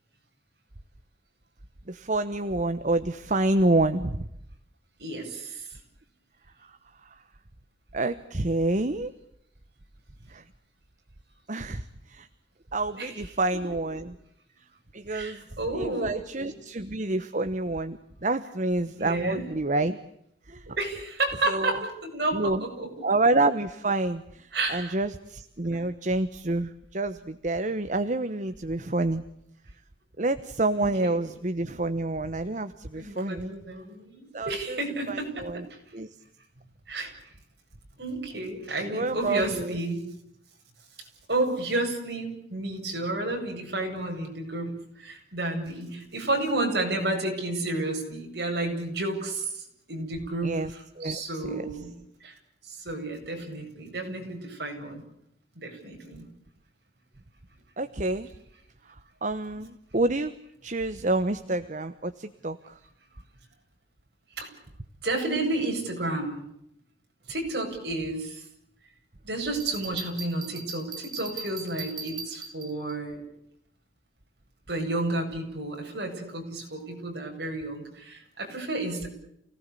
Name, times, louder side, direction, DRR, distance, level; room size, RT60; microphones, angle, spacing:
voice 1, 1.9-4.2 7.0-7.2 7.9-9.1 10.3-10.4 11.5-12.3 12.7-14.2 14.9-15.4 15.7-20.0 20.5-20.7 21.5-21.8 22.3-22.6 23.0-29.2 30.2-33.6 34.3-34.8 35.1-35.7 35.9-36.1 38.9-39.8 50.4-51.7 57.8-58.3 58.9-60.4 60.6-62.8, right 2 dB, 45° right, 10 dB, 1.1 m, -28 dB
voice 2, 5.0-5.6 13.0-13.1 15.1-16.1 16.4-16.5 19.0-19.4 20.8-22.9 24.5-24.9 30.8-31.2 32.9-35.6 36.9-37.1 38.0-40.0 41.3-50.5 51.0-51.9 52.2-52.3 52.7-55.0 55.6-56.3 64.4-64.5 65.0-66.4 67.3-68.4 69.2-73.2 74.7-79.1, right 2 dB, 60° right, 2 dB, 8.0 m, -31 dB
Bell, 69.6-72.9, right 4 dB, 25° right, 3.6 m, -40 dB
29.0 x 18.5 x 8.4 m, 0.76 s
head